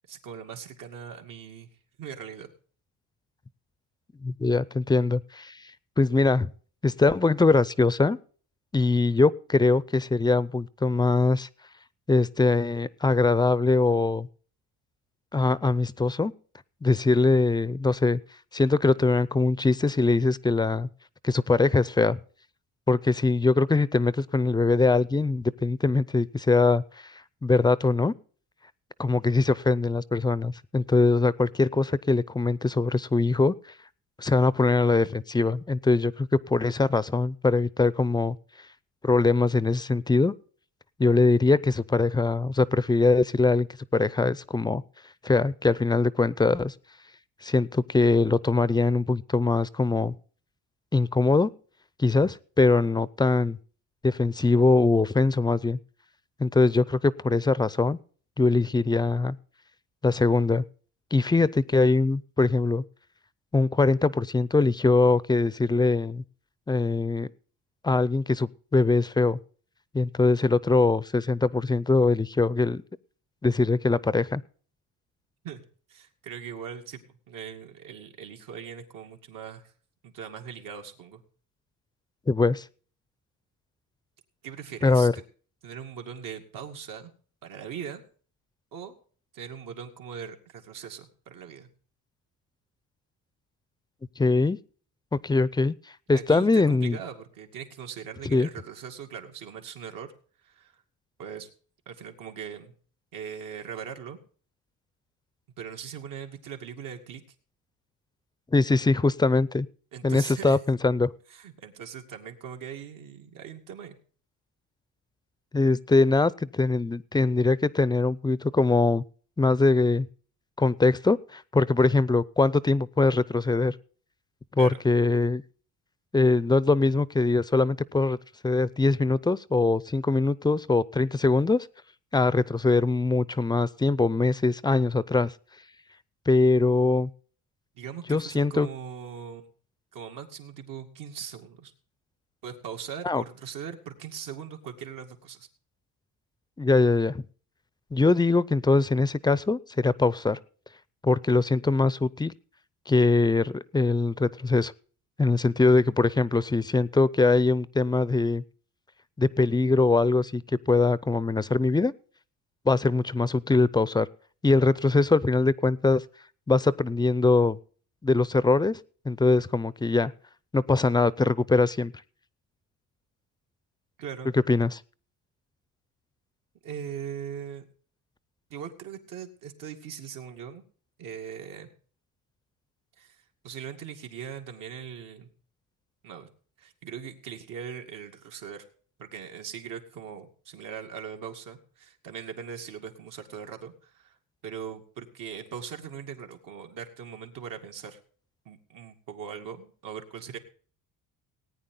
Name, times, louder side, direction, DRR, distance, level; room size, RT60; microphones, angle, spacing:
voice 1, 0.1-1.7 2.0-2.5 75.4-75.6 75.9-79.7 80.0-81.2 84.4-85.1 85.6-87.1 87.4-88.0 88.7-88.9 89.3-91.7 96.1-100.1 100.4-100.8 101.2-101.5 101.9-102.7 103.1-104.2 105.6-107.2 109.9-110.6 111.3-114.0 124.6-124.8 137.7-139.5 139.9-141.7 142.4-145.5 174.0-174.3 176.6-177.7 178.5-180.6 181.0-181.7 183.0-183.2 183.4-185.3 186.0-186.3 186.6-188.6 189.0-194.1 194.4-198.0 198.5-200.4, right 7 dB, 75° right, 3 dB, 2.4 m, -40 dB
voice 2, 4.2-5.6 6.0-6.5 6.8-8.2 8.7-11.5 12.1-14.3 15.3-16.3 16.8-18.2 18.5-20.9 21.2-22.2 22.9-27.1 27.4-28.1 29.0-33.6 34.2-38.4 39.0-40.3 41.0-43.7 43.9-44.8 45.2-46.7 47.4-50.1 50.9-51.5 52.0-53.6 54.0-55.8 56.4-58.0 58.4-59.4 60.0-60.6 61.1-62.8 63.5-66.2 66.7-67.3 67.8-69.4 69.9-72.8 73.4-74.4 82.3-82.6 84.8-85.1 94.2-94.6 95.1-95.7 96.1-97.0 98.3-98.5 108.5-109.7 110.0-111.1 115.5-119.0 119.4-120.1 120.6-123.7 124.5-125.4 126.1-128.2 128.4-131.7 132.1-135.3 136.3-137.1 138.1-138.7 143.0-143.2 146.6-147.2 147.9-150.4 151.0-152.3 152.9-154.7 155.2-158.4 159.2-161.9 162.7-164.1 164.4-166.0 166.5-167.6 168.0-168.8 169.1-170.1 170.5-171.9 174.5-174.8, left 3 dB, 15° left, 19 dB, 0.4 m, -22 dB
18.5 x 9.5 x 3.8 m, 0.43 s
cardioid pair, 125°, 33 cm